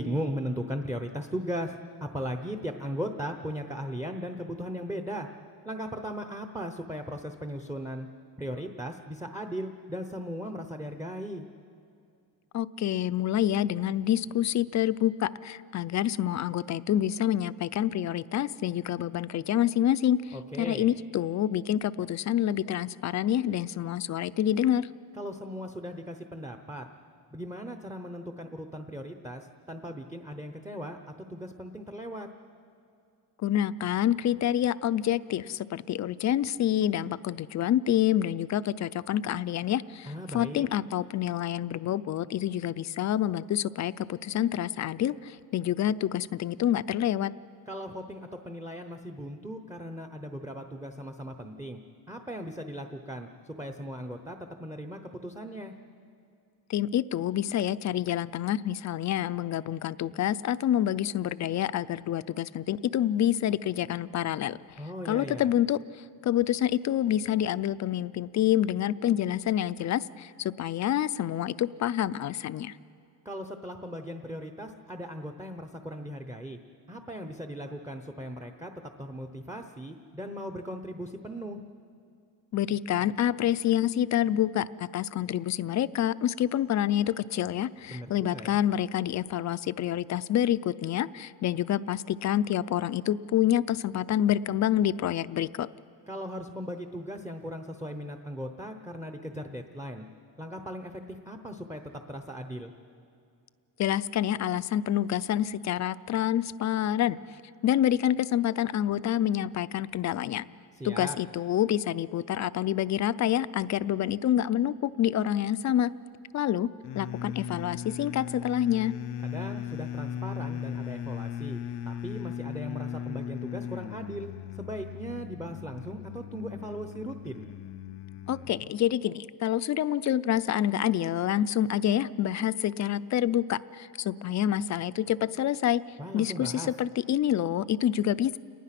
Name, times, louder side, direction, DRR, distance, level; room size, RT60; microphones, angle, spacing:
voice 1, 0.0-1.7 2.0-5.3 5.6-8.1 8.4-11.4 20.3-20.9 25.2-26.8 27.3-31.0 31.3-32.3 40.1-40.7 47.7-51.8 52.1-55.7 64.8-65.5 73.2-76.6 76.9-78.7 79.0-81.6 87.9-88.6 96.1-100.1 100.4-101.8 102.1-102.7 110.7-111.2 119.2-124.3 124.6-127.5 136.0-136.7, equal, 5° right, 5 dB, 0.8 m, -38 dB
voice 2, 12.5-24.9 33.4-47.3 56.7-64.6 65.0-65.8 66.2-72.7 82.5-95.7 103.8-107.2 107.6-110.4 110.8-115.9 116.3-116.7 116.9-118.9 128.3-135.8 136.1-138.4, left 11 dB, 45° left, 16 dB, 0.5 m, -27 dB
sound 1, 116.8-128.7, left 9 dB, 90° left, 0.7 m, -37 dB
28.5 x 19.5 x 5.9 m, 2.4 s
cardioid pair, 150°, 40 cm